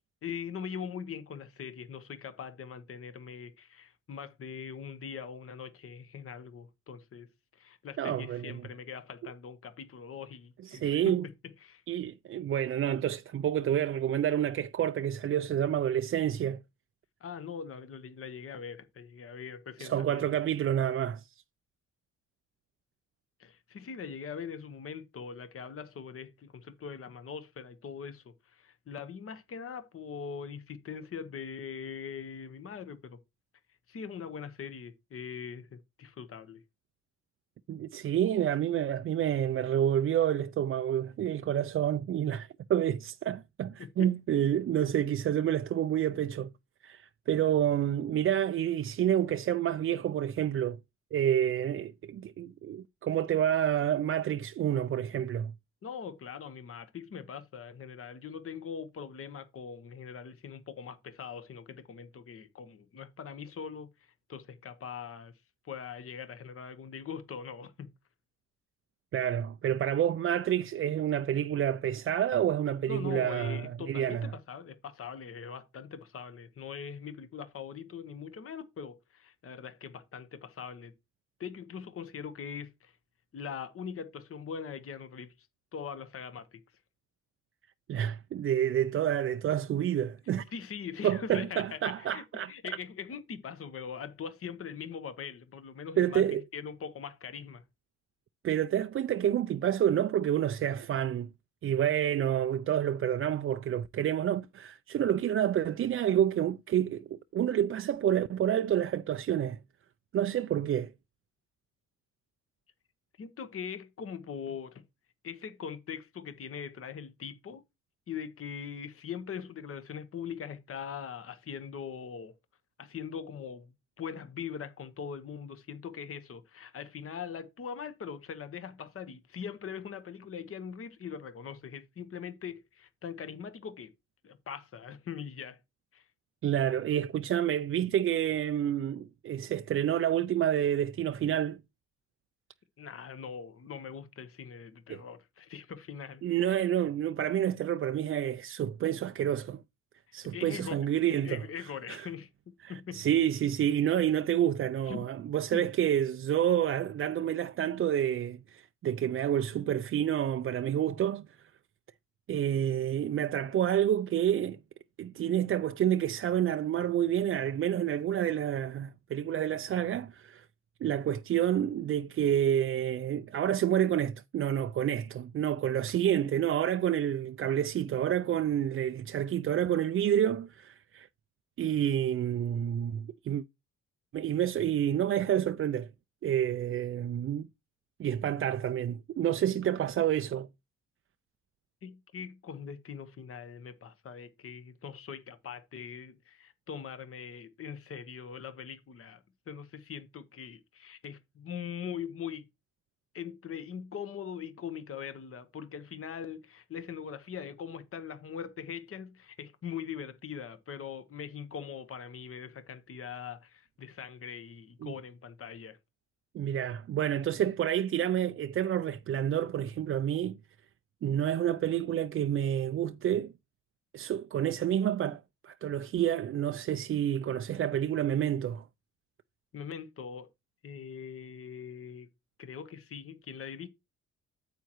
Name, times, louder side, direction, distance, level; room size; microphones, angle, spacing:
voice 1, 0.2-7.3 7.6-11.2 11.6-11.8 17.2-20.3 23.4-33.2 33.9-36.6 43.8-44.1 55.8-63.9 64.3-65.3 65.7-67.9 72.9-80.9 81.4-82.9 83.3-85.5 85.7-86.6 90.5-97.6 113.2-114.8 115.2-117.6 118.1-122.3 122.8-123.7 124.0-133.9 134.2-135.6 135.9-136.0 142.8-146.6 150.3-150.7 151.2-152.3 152.7-153.1 154.9-155.0 155.5-155.7 191.8-202.4 203.1-215.8 229.5-230.3 230.6-232.1 232.4-233.7, left 7 dB, 45° left, 1.2 m, -42 dB
voice 2, 8.0-8.6 10.6-11.3 11.9-16.6 19.8-21.3 37.7-46.5 46.8-50.8 51.1-55.5 69.1-74.3 87.9-90.4 91.0-92.5 96.0-96.4 98.4-101.3 101.6-109.6 110.1-110.9 136.4-141.6 144.9-145.0 146.2-149.6 150.1-151.4 151.9-152.1 152.6-161.2 162.3-164.6 165.0-170.4 170.8-181.1 181.6-183.4 184.1-185.9 186.2-187.5 188.0-190.5 214.8-214.9 216.3-220.3 221.0-223.3 223.9-228.6, right 10 dB, 45° right, 0.4 m, -29 dB
9.1 x 7.5 x 3.0 m
cardioid pair, 90°, 30 cm